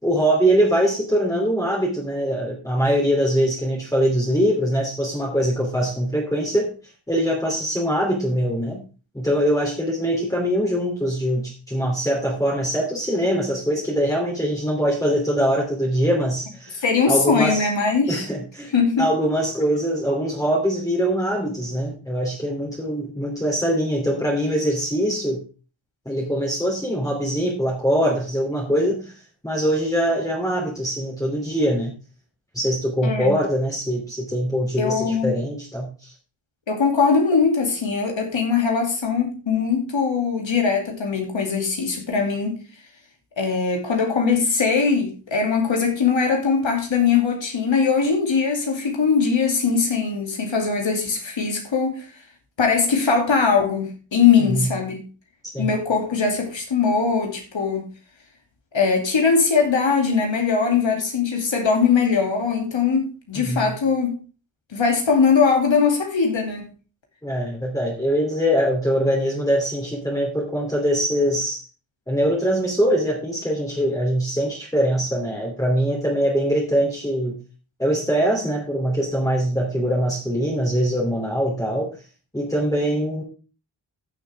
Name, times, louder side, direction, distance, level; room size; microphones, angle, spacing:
voice 1, 0.0-6.7 7.1-8.8 9.1-17.7 18.1-25.4 26.0-29.1 29.4-31.9 32.5-36.1 54.5-54.7 55.5-55.7 63.3-63.7 67.2-71.6 72.1-77.4 77.8-81.9 82.3-83.2, equal, 5° left, 2.8 m, -23 dB
voice 2, 16.8-18.3 18.7-19.1 33.0-33.4 34.8-35.3 36.7-42.6 43.4-52.1 52.6-55.0 55.6-57.8 58.7-64.2 64.7-66.7, left 5 dB, 65° left, 2.5 m, -21 dB
14.0 x 6.7 x 3.4 m
cardioid pair, 65°, 50 cm